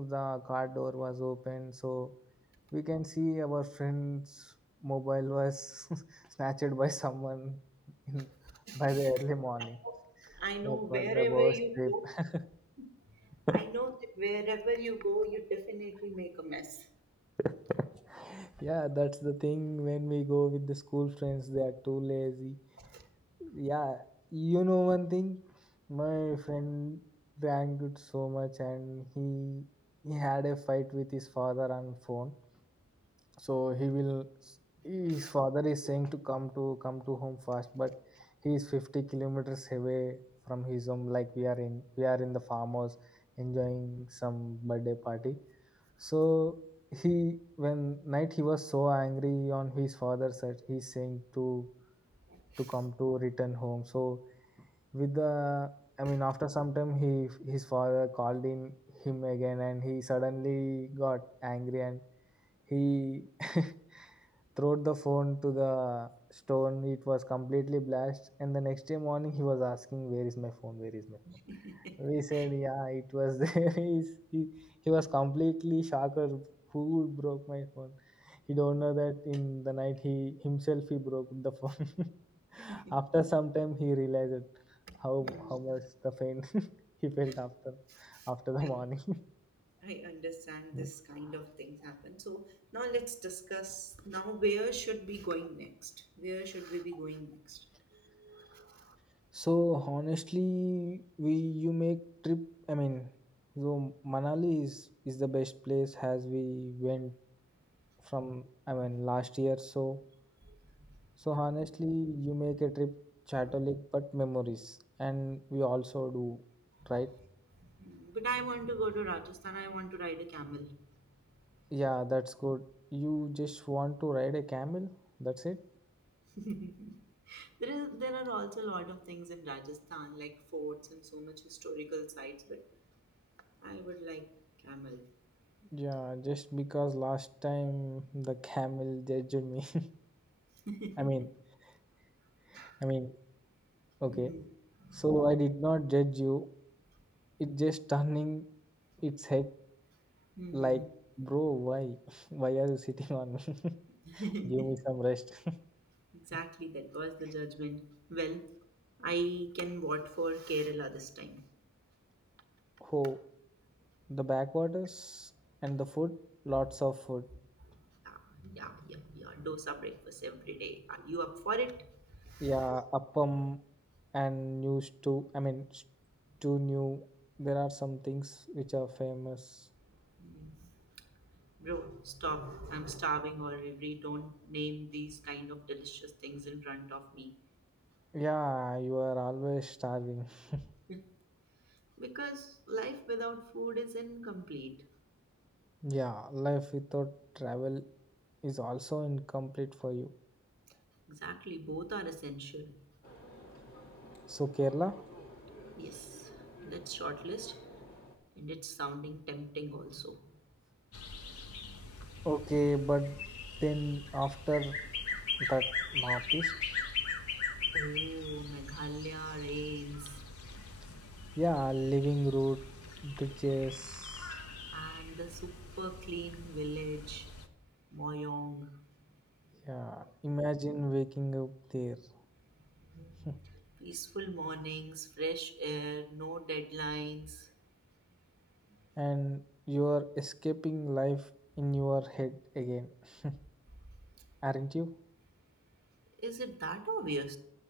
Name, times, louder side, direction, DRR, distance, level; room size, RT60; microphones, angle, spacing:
voice 1, 0.0-2.1 2.7-4.5 4.8-7.6 8.1-8.3 8.7-9.8 10.6-12.2 13.5-13.6 17.4-17.5 18.1-22.6 23.4-24.0 24.3-25.4 25.9-27.0 27.4-29.6 30.0-32.3 33.4-34.5 34.8-37.9 38.4-40.2 40.5-42.9 43.4-45.4 46.0-46.6 46.9-51.7 52.6-54.2 54.9-55.7 56.0-62.0 62.7-64.1 64.6-71.2 72.0-74.1 74.3-74.5 74.9-76.4 76.7-77.9 78.3-82.1 82.5-84.4 85.0-86.7 87.0-89.2 90.7-90.9 99.3-102.0 102.2-102.4 102.7-103.1 103.6-107.1 108.1-110.0 111.3-112.9 113.3-116.4 116.9-117.1 121.7-122.6 122.9-124.9 125.2-125.6 135.7-139.8 141.0-141.2 142.5-143.1 144.0-144.3 144.9-146.5 147.4-148.4 149.0-149.5 150.5-150.8 151.2-153.7 154.4-155.4 162.8-163.2 164.1-165.3 165.6-166.1 166.5-167.3 172.4-173.6 174.1-175.8 176.4-177.0 177.4-179.7 188.1-190.6 195.8-197.1 197.4-197.8 198.4-200.1 204.3-205.0 212.2-213.1 213.6-214.7 215.4-215.6 215.9-216.8 221.4-222.6 223.0-224.4 229.6-232.0 233.3-233.4 239.0-239.4 239.7-241.3 241.6-243.4 244.4-244.9, equal, 5° right, 10 dB, 0.4 m, -33 dB
voice 2, 8.7-9.1 9.6-9.9 10.2-12.1 13.5-16.9 22.8-23.0 35.1-35.3 43.6-43.7 52.3-52.7 56.0-56.2 71.2-71.9 72.3-72.5 78.7-78.8 82.6-82.9 85.2-85.5 87.3-87.4 87.9-88.3 88.6-88.8 89.8-92.4 92.7-97.6 98.0-99.0 110.8-110.9 113.3-113.7 117.6-120.7 126.3-126.9 127.3-132.6 133.6-134.2 134.6-135.0 140.7-141.3 142.5-142.8 144.1-144.5 144.8-145.2 150.4-150.8 154.0-154.6 156.1-157.8 158.1-158.5 159.0-161.4 167.6-171.8 172.1-172.6 180.2-180.7 181.6-187.3 190.9-191.0 192.0-194.7 201.2-202.7 205.8-207.6 208.4-210.2 217.7-220.2 224.7-227.3 227.9-228.7 230.0-230.1 232.7-233.3 233.7-237.5 238.7-238.8 246.2-247.4, right 2 dB, 45° right, 8 dB, 1.2 m, -39 dB
sound 1, 203.0-208.2, equal, 45° left, 2.4 m, -52 dB
sound 2, 210.9-227.5, left 5 dB, 85° left, 1.1 m, -40 dB
10.0 x 7.2 x 7.4 m, 0.70 s
head